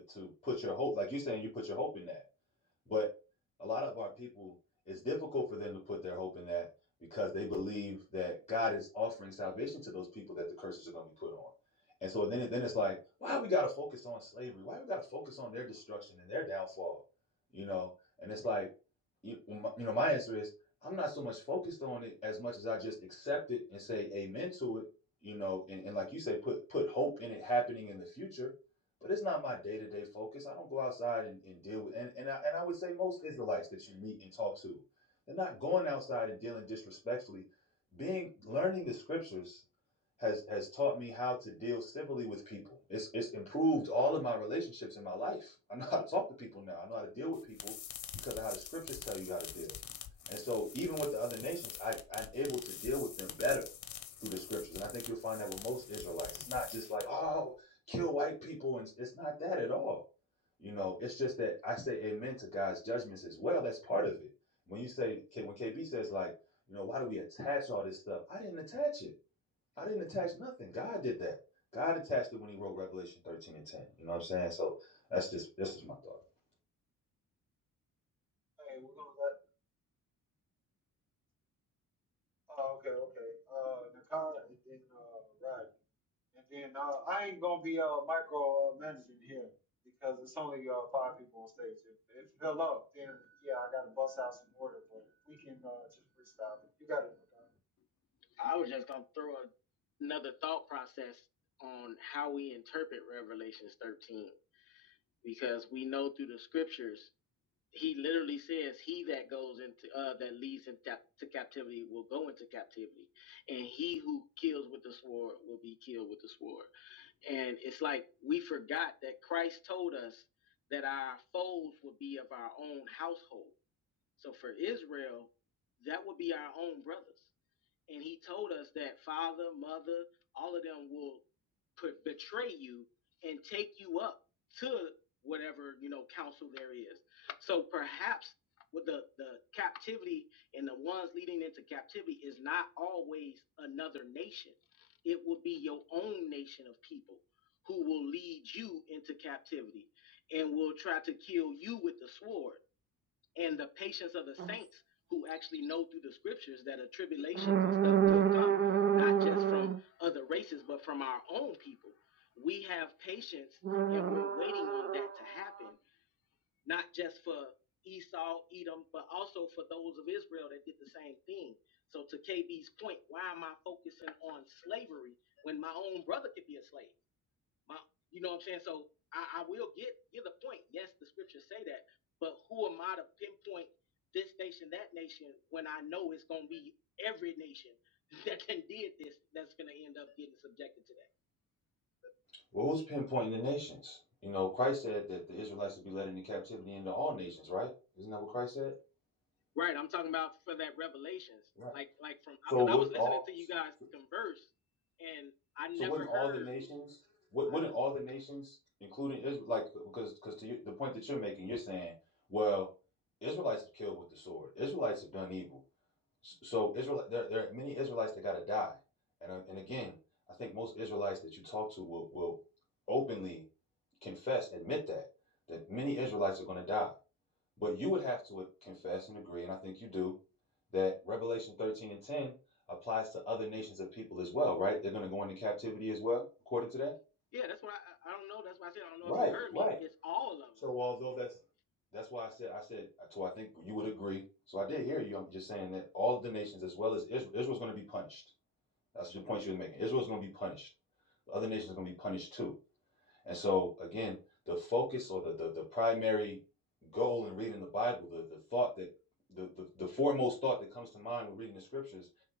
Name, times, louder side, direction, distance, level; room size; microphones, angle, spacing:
voice 1, 0.0-2.2 2.9-3.1 3.6-4.5 4.9-6.7 7.1-11.5 12.0-17.0 17.5-17.9 18.2-18.7 19.2-20.5 20.8-24.8 25.2-28.5 29.0-34.8 35.3-37.4 37.9-39.6 40.2-47.7 48.2-49.7 50.3-53.7 54.2-60.0 60.6-64.3 64.7-66.3 66.7-69.1 69.8-71.4 71.7-76.2 192.5-197.7 198.0-198.7 201.6-201.7 202.5-203.2 205.7-207.0 207.3-211.9 212.3-212.7 213.2-215.6 216.2-218.7 219.2-219.9 220.4-222.3 222.9-223.4 224.0-225.0 225.5-226.9 227.6-230.1 230.7-232.3 232.7-236.9 239.0-239.8 240.6-241.4 241.9-242.8 243.1-244.2 244.5-248.2 248.9-250.7 251.3-252.5 253.2-254.2 254.5-256.4 256.8-258.9 259.3-262.1, left 1 dB, 20° left, 2.6 m, -37 dB
sound 1, 47.3-57.3, left 10 dB, 60° left, 0.9 m, -46 dB
voice 2, 78.6-79.3 82.5-85.6 86.5-89.5 90.0-95.9 96.4-97.4, left 3 dB, 5° right, 3.1 m, -39 dB
voice 3, 98.4-99.5 100.0-101.2 101.6-104.4 104.7-104.9 105.2-107.1 107.7-120.2 120.7-123.5 124.2-125.3 125.8-127.0 127.9-130.1 130.3-131.2 131.8-132.8 133.2-134.1 134.5-134.9 135.2-138.3 138.7-147.2 147.7-152.6 153.4-154.8 155.1-161.9 162.4-163.6 163.9-165.8 166.7-167.5 167.8-171.6 171.9-176.9 177.7-177.8 178.1-178.9 179.1-181.8 182.2-183.7 184.1-186.7 187.0-187.7 188.1-190.7 191.0-191.1 199.6-201.4 201.7-204.5 205.0-206.5 207.6-207.7 237.3-240.6, left 10 dB, 45° left, 0.5 m, -41 dB
sound 2, 154.4-154.6 155.6-155.7 157.4-159.8 163.6-165.7, right 9 dB, 35° right, 0.6 m, -29 dB
5.5 x 3.5 x 4.9 m
cardioid pair, 140°, 33 cm